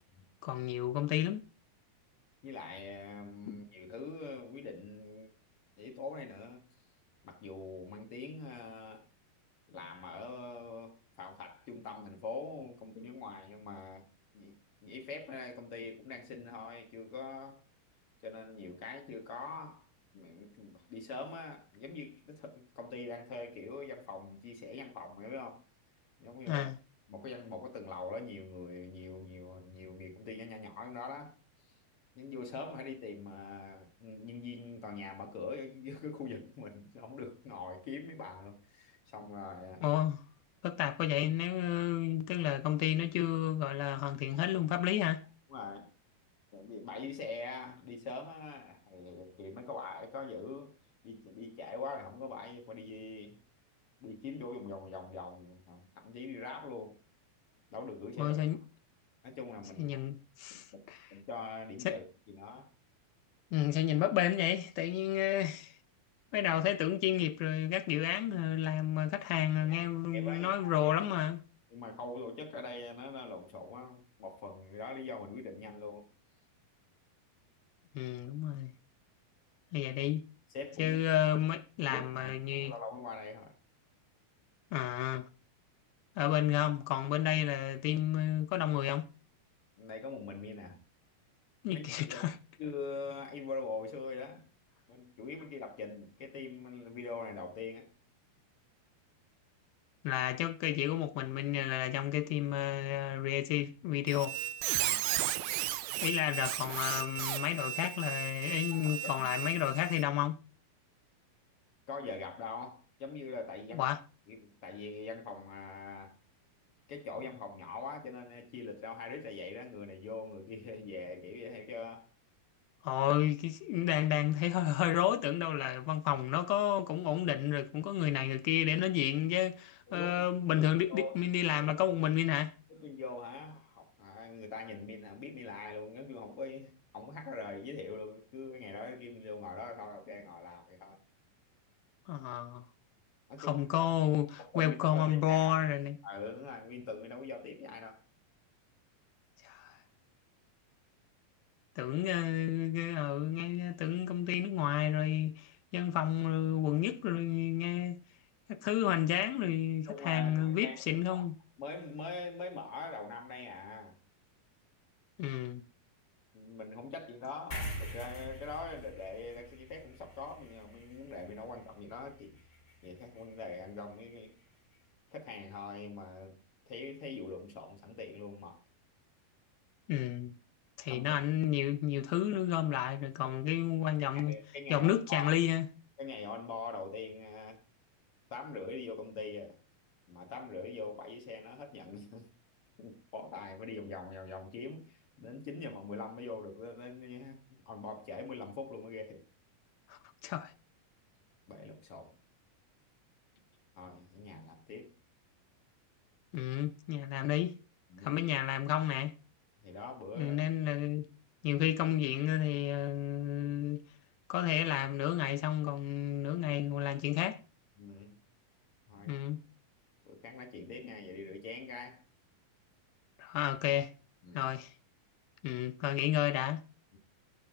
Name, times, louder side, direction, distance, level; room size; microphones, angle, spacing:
voice 1, 0.4-1.4 26.5-26.8 39.8-40.2 40.6-45.2 58.2-58.6 59.8-61.0 61.8-62.0 63.5-65.7 66.3-71.4 77.9-78.7 79.7-80.3 80.8-82.7 84.7-85.3 86.2-89.1 91.6-92.3 100.0-104.3 106.0-110.4 113.7-114.0 122.8-132.5 142.1-142.7 143.4-146.0 149.4-149.8 151.8-158.0 158.5-161.3 165.2-165.6 179.9-180.3 180.8-184.4 184.7-185.7 199.9-200.5 206.3-207.6 208.0-209.1 210.2-211.1 211.4-213.8 214.3-217.4 219.1-219.4 223.2-223.9 224.3-224.7 225.4-226.6, left 13 dB, 90° left, 2.5 m, -31 dB
voice 2, 2.4-5.3 5.8-6.6 7.2-9.0 9.7-14.1 14.3-17.6 18.2-19.8 20.1-25.6 26.2-26.7 27.1-31.3 32.2-39.9 45.5-45.9 46.5-50.7 51.0-53.4 54.0-57.0 57.7-58.4 59.2-60.0 60.5-60.8 61.1-62.7 69.6-70.8 71.7-76.1 80.5-81.0 81.9-83.5 89.8-90.8 91.7-92.3 92.6-94.4 94.9-97.9 104.7-105.1 108.7-109.3 111.9-114.0 114.3-116.2 116.9-122.1 129.9-130.3 130.5-131.2 131.6-131.7 132.7-141.0 143.3-143.9 144.4-145.6 146.0-148.0 159.9-160.8 161.1-161.2 161.6-164.0 166.3-172.4 172.8-174.3 175.1-176.4 176.7-178.6 180.8-181.1 183.3-183.4 184.1-185.3 186.0-187.6 188.3-189.6 190.1-192.3 192.8-199.2 201.5-202.2 203.8-204.9 207.9-208.2 209.6-210.4 217.8-218.2 218.9-219.2 220.1-222.0 224.2-224.5 226.9-227.0, left 4 dB, 55° left, 1.7 m, -44 dB
Squeak, 104.1-110.0, right 14 dB, 80° right, 2.2 m, -35 dB
sound 1, 167.5-174.3, equal, 25° left, 1.9 m, -46 dB
17.0 x 5.6 x 3.5 m
omnidirectional pair, 4.1 m